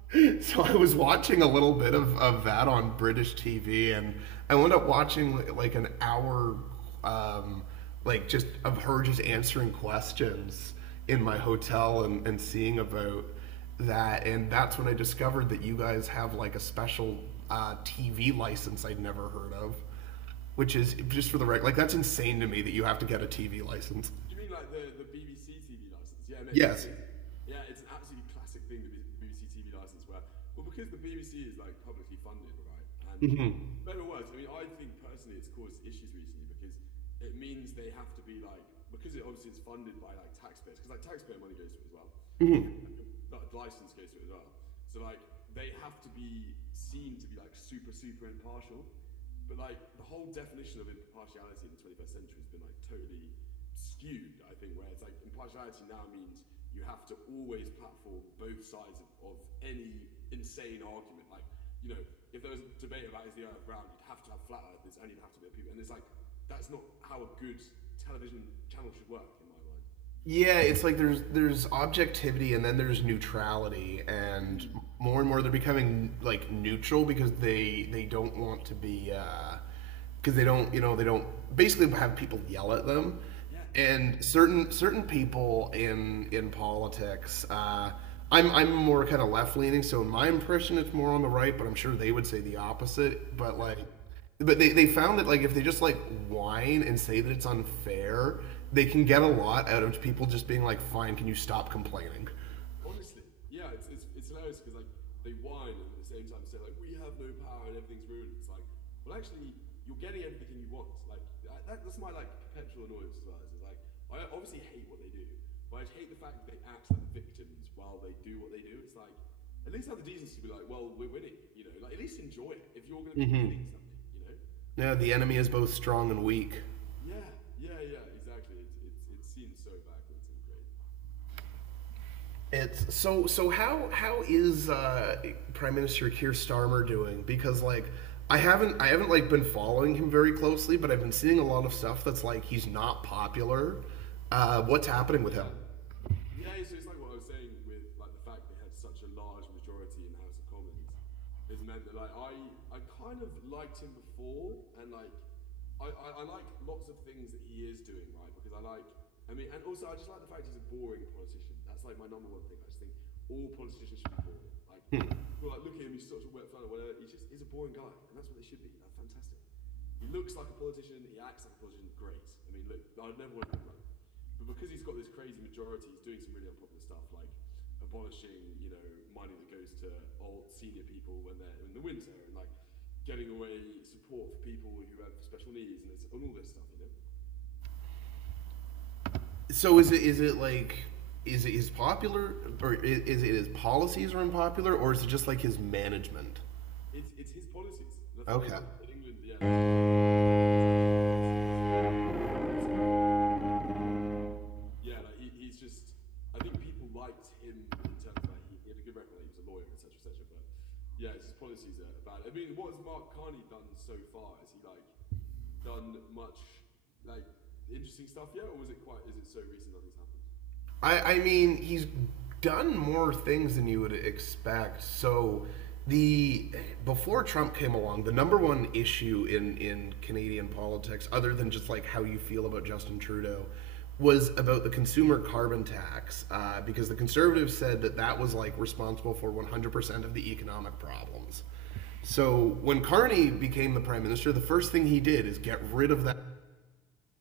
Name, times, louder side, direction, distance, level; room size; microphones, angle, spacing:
voice 1, 0.1-24.2 26.5-26.8 33.2-33.6 42.4-42.8 49.5-49.6 70.3-74.6 75.0-83.5 83.7-93.8 94.4-103.0 116.9-117.0 123.2-123.5 124.8-126.7 131.3-131.5 132.0-132.2 132.5-145.4 146.0-146.5 164.9-165.2 189.0-189.2 189.5-190.9 191.3-196.5 198.3-198.6 206.4-206.5 215.1-215.2 220.8-246.1, right 14 dB, 70° right, 0.4 m, -29 dB
voice 2, 11.1-11.4 14.6-14.8 24.3-26.9 27.5-33.3 33.8-36.8 37.2-42.1 42.5-42.7 43.3-44.5 44.9-48.9 49.5-53.3 53.7-56.4 56.7-66.1 66.5-67.7 68.0-69.9 74.4-74.9 83.5-83.7 93.6-94.0 102.8-104.9 105.2-108.6 109.1-109.6 109.9-113.8 114.1-115.4 115.7-119.2 119.6-124.4 127.0-130.7 145.2-145.6 146.3-150.9 151.5-155.1 155.8-158.9 159.3-164.8 165.4-169.4 170.0-173.8 174.4-182.7 183.1-186.9 196.9-201.6 202.2-204.2 204.8-205.9 206.3-214.8 215.6-216.6 217.0-217.3 217.7-220.2 237.2-237.3, left 6 dB, 55° left, 1.2 m, -50 dB
Bowed string instrument, 199.4-204.5, equal, ahead, 0.3 m, -28 dB
14.0 x 11.0 x 5.9 m
hypercardioid pair, 65°, 11 cm